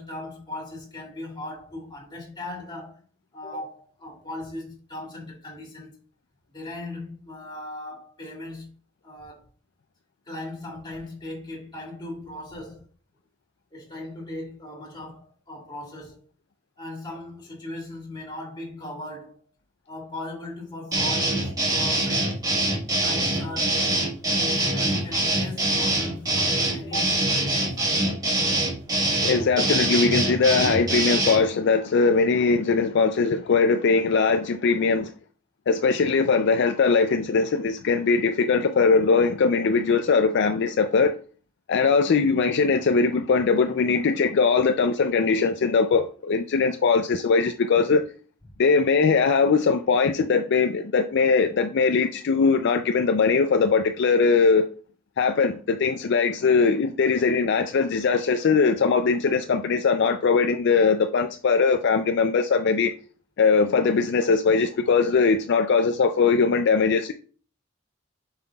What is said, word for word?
terms policies can be hard to understand the uh, uh, policies terms and conditions. Delayed uh, payments uh, claims sometimes take it time to process. It's time to take uh, much of a process, and some situations may not be covered. A possibility for fraud uh, when clients are emotional can face problems for many insurance. Yes, absolutely. We can see the high premium cost. That's uh, many insurance policies require paying large premiums, especially for the health or life insurance. This can be difficult for low income individuals or families suffered. And also, you mentioned it's a very good point about we need to check all the terms and conditions in the po- insurance policies. Why? Just because uh, they may have some points that may that may that may lead to not giving the money for the particular uh, happen. The things like uh, if there is any natural disasters, uh, some of the insurance companies are not providing the the funds for uh, family members or maybe uh, for the businesses. Why? Just because uh, it's not causes of uh, human damages.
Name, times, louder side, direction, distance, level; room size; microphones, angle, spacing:
voice 1, 0.0-3.0 3.3-6.0 6.5-8.7 9.0-9.4 10.2-12.9 13.7-16.2 16.8-19.5 19.9-22.5 23.0-23.8 24.4-27.8 43.3-43.4 51.6-51.7 60.8-61.0, left 1 dB, 20° left, 2.6 m, -38 dB
sound 1, 20.9-31.4, right 1 dB, 20° right, 1.4 m, -24 dB
voice 2, 29.2-35.1 35.7-41.1 41.7-48.0 48.6-54.7 55.2-62.9 63.4-67.1, left 4 dB, 60° left, 0.4 m, -21 dB
7.3 x 5.7 x 2.3 m
head